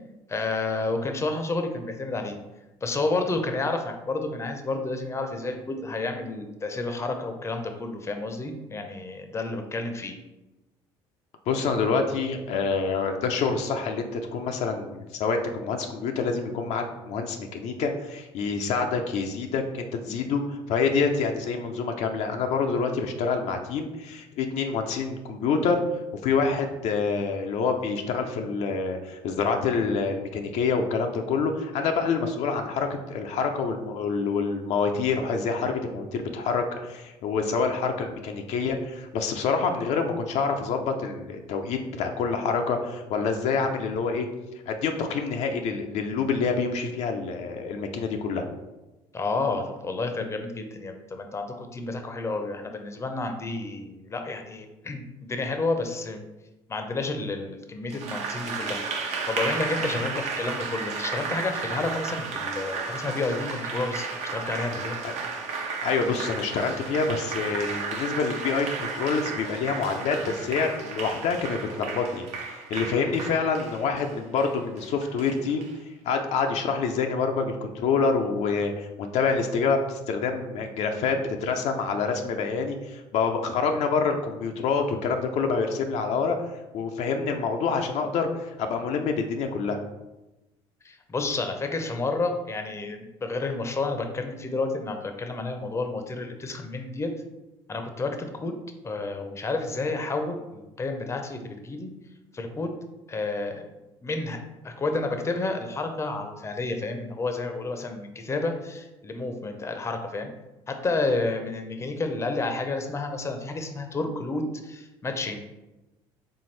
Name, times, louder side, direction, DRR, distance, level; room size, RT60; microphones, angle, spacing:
voice 1, 0.3-2.4 2.8-10.2 49.1-56.2 56.7-65.0 90.8-97.1 97.7-98.6 98.8-101.9 102.3-102.7 103.1-103.7 104.0-104.4 104.6-110.3 110.7-115.4, left 3 dB, 20° left, 6 dB, 0.6 m, -30 dB
voice 2, 11.5-25.8 26.2-44.3 44.7-48.5 65.0-65.1 65.8-75.7 76.0-86.4 86.7-89.8, left 5 dB, 65° left, 4 dB, 0.5 m, -27 dB
Applause, 57.9-75.7, right 4 dB, 65° right, 0.8 m, -33 dB
4.4 x 3.4 x 3.2 m, 1.0 s
supercardioid pair, 90°, 12 cm